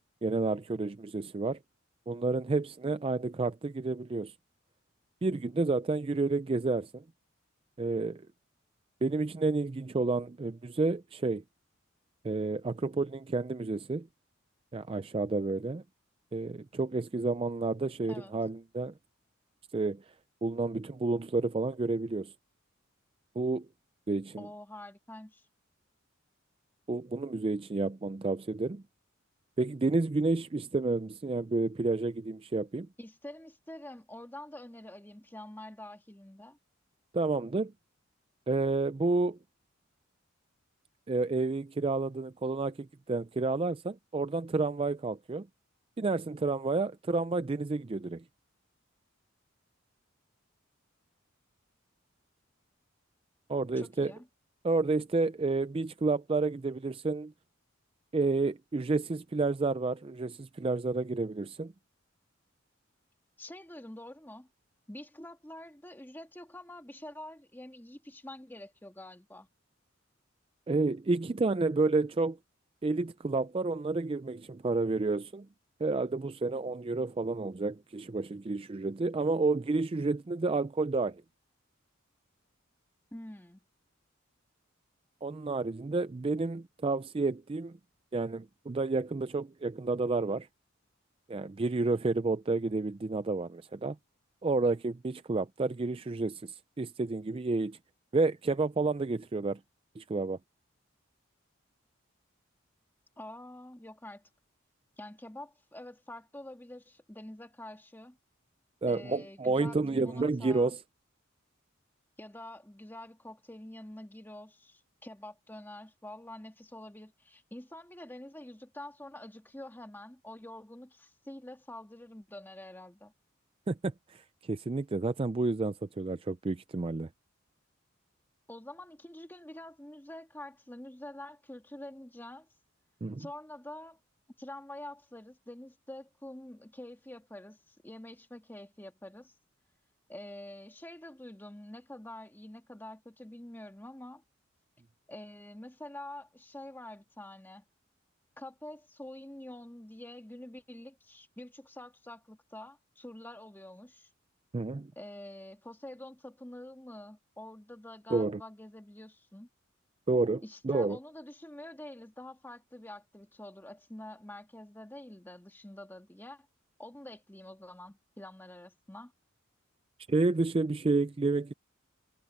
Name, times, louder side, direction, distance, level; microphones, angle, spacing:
voice 1, 0.2-1.6 2.1-4.3 5.2-7.0 7.8-8.3 9.0-11.4 12.2-14.1 14.7-15.8 16.3-18.9 19.7-20.0 20.4-22.3 23.4-23.7 24.1-24.4 26.9-28.8 29.6-32.9 37.1-37.7 38.5-39.4 41.1-45.5 46.0-48.2 53.5-54.1 54.6-57.3 58.1-61.7 70.7-72.4 72.8-75.5 75.8-81.2 85.2-87.8 88.1-90.5 91.3-94.0 94.4-97.8 98.1-99.6 100.0-100.4 108.8-110.8 123.7-127.1 133.0-133.3 154.5-154.9 158.1-158.4 160.1-161.0 170.1-171.5, right 3 dB, 25° right, 0.4 m, -30 dB
voice 2, 24.4-25.5 33.0-36.6 53.8-54.3 63.4-64.5 64.9-69.5 83.1-83.6 103.2-104.3 105.0-108.2 108.9-110.7 112.2-123.1 128.5-132.5 133.2-134.0 134.4-139.3 140.1-144.2 145.1-147.6 148.4-154.1 155.0-159.5 160.4-166.5 166.8-169.1, left 1 dB, 10° left, 1.8 m, -47 dB
head